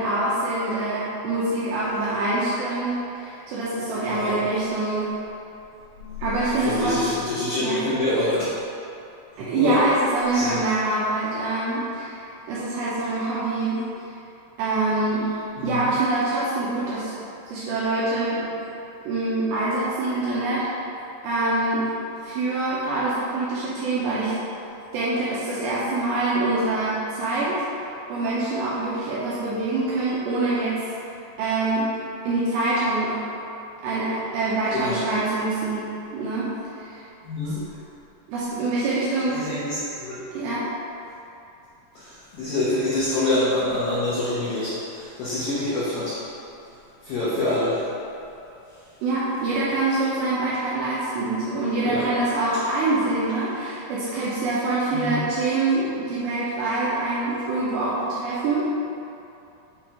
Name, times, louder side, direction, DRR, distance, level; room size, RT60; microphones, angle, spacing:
voice 1, 0.0-5.1 6.2-7.0 7.6-7.8 9.4-13.8 14.6-15.3 15.6-17.1 17.5-18.5 19.0-20.9 21.2-21.9 22.2-24.4 24.9-27.6 28.1-30.8 31.4-31.9 32.3-33.2 33.8-35.9 36.1-37.0 37.5-37.6 38.3-39.4 40.3-40.7 49.0-58.7, right 2 dB, 80° right, -8 dB, 2.8 m, -25 dB
voice 2, 4.1-4.4 6.0-6.2 6.6-8.5 9.5-9.8 10.3-10.6 15.6-15.9 34.7-35.0 37.3-37.6 39.3-40.2 42.0-46.2 47.0-47.8 51.9-52.0 54.9-55.2, left 2 dB, 85° left, -9 dB, 1.9 m, -26 dB
8.5 x 3.0 x 4.9 m, 2.8 s
omnidirectional pair, 5.4 m